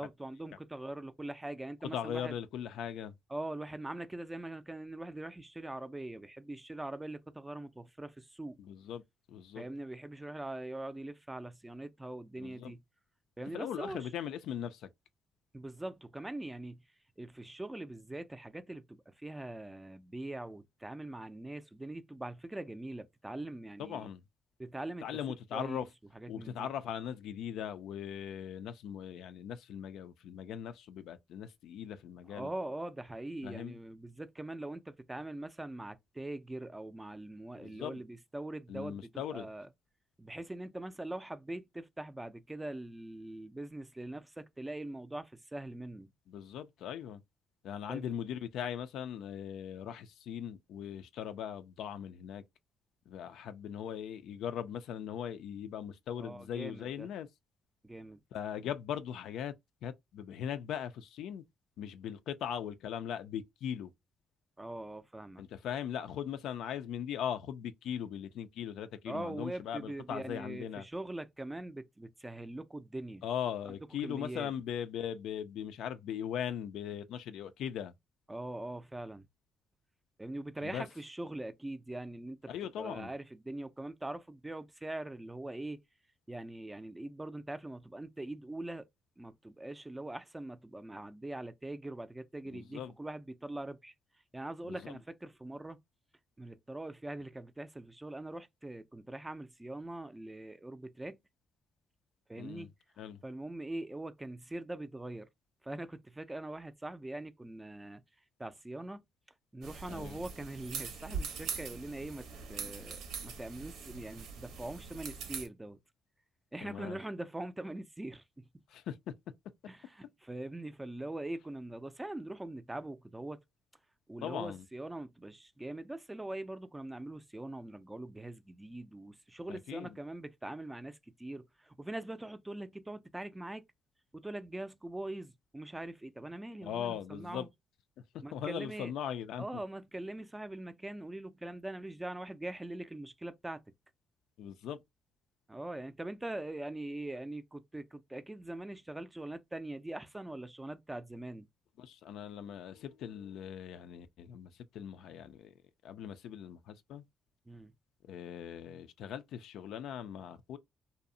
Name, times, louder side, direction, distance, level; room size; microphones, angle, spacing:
voice 1, 0.0-2.3 3.3-8.6 9.6-12.8 13.4-14.1 15.5-16.8 17.2-24.1 24.6-25.0 25.5-25.9 26.1-26.7 32.3-39.7 40.2-46.1 47.9-48.1 56.2-57.1 57.8-58.2 64.6-65.4 69.1-73.2 74.0-74.5 78.3-79.3 80.2-82.5 82.8-85.8 86.3-88.9 89.2-93.9 94.3-95.8 96.4-101.2 102.3-102.7 103.2-105.3 105.6-108.0 108.4-109.0 109.5-115.8 116.5-118.5 119.7-123.4 124.1-133.6 134.1-137.5 138.2-138.9 139.4-143.6 145.5-151.5 157.5-157.7, right 1 dB, 10° right, 0.3 m, -42 dB
voice 2, 1.8-3.1 8.6-9.0 9.3-9.7 12.4-12.7 13.5-14.9 23.8-24.2 25.0-25.9 26.3-32.5 33.4-33.8 37.6-38.0 38.7-39.5 46.3-47.2 47.6-52.4 53.1-57.3 58.3-59.5 59.8-61.4 61.8-63.9 65.4-70.8 73.2-77.9 80.6-80.8 82.5-83.1 92.5-92.9 94.7-94.9 102.3-102.7 103.0-103.2 109.9-110.2 116.6-117.0 118.7-119.0 124.2-124.6 129.5-130.0 136.6-137.5 138.3-139.5 144.4-144.8 151.8-155.5 155.8-157.0 158.1-160.6, left 9 dB, 80° left, 0.3 m, -40 dB
sound 1, 109.6-115.5, right 5 dB, 85° right, 0.7 m, -42 dB
2.6 x 2.0 x 2.6 m
cardioid pair, 90°, 0 cm